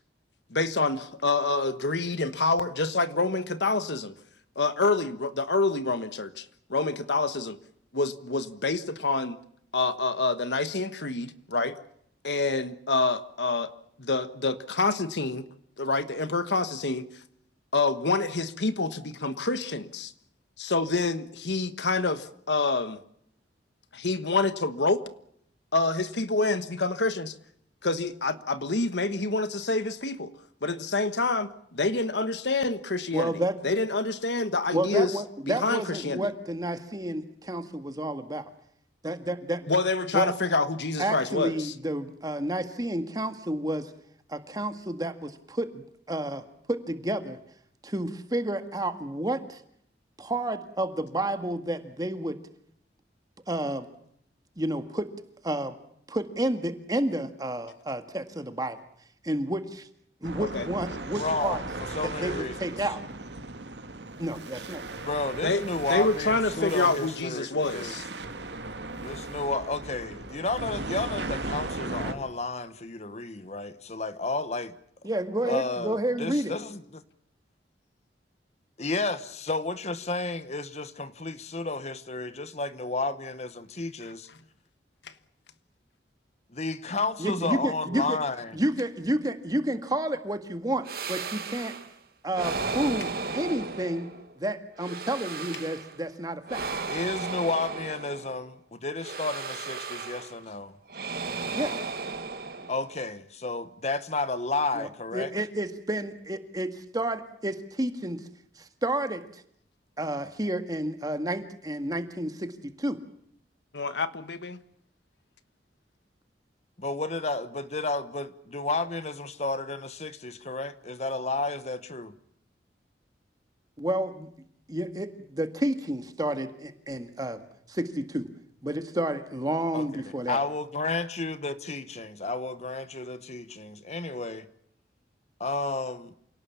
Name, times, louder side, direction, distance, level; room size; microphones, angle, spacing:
voice 1, 0.5-4.1 4.6-6.4 6.7-7.6 7.9-9.4 9.7-11.7 12.2-13.7 14.0-15.4 15.8-17.0 17.7-20.1 20.6-23.0 23.9-25.0 25.7-27.3 27.8-30.3 30.6-33.3 33.6-35.1 35.5-36.3 39.7-41.7 60.4-60.6 65.4-65.6 65.9-68.0 113.7-114.6, left 3 dB, 80° left, 1.4 m, -27 dB
voice 2, 33.1-33.6 34.7-38.4 39.0-39.7 40.1-40.3 41.0-43.9 44.3-47.4 47.8-49.6 50.2-52.4 53.5-53.9 54.6-55.1 55.4-55.8 56.1-58.8 59.2-59.9 60.2-61.6 62.0-63.0 64.2-64.8 69.0-69.1 75.0-76.5 87.2-88.2 88.5-91.7 92.2-94.1 94.4-96.6 101.5-101.7 104.8-108.2 108.8-109.2 110.0-113.0 123.8-124.3 124.7-128.3 128.6-130.4, right 1 dB, 20° right, 1.8 m, -30 dB
sound 1, 60.2-72.1, right 2 dB, 80° right, 2.3 m, -37 dB
voice 3, 61.1-62.7 65.0-68.0 69.0-74.8 75.4-77.0 78.8-84.3 86.5-88.6 96.9-100.8 102.7-105.3 116.8-122.1 129.7-129.9 130.3-134.5 135.4-136.1, left 3 dB, 40° left, 1.2 m, -32 dB
sound 2, 90.9-91.9 92.3-94.3 94.8-96.0 96.5-98.5 99.0-100.4 100.9-103.0, right 4 dB, 60° right, 2.0 m, -35 dB
28.0 x 18.5 x 7.1 m
head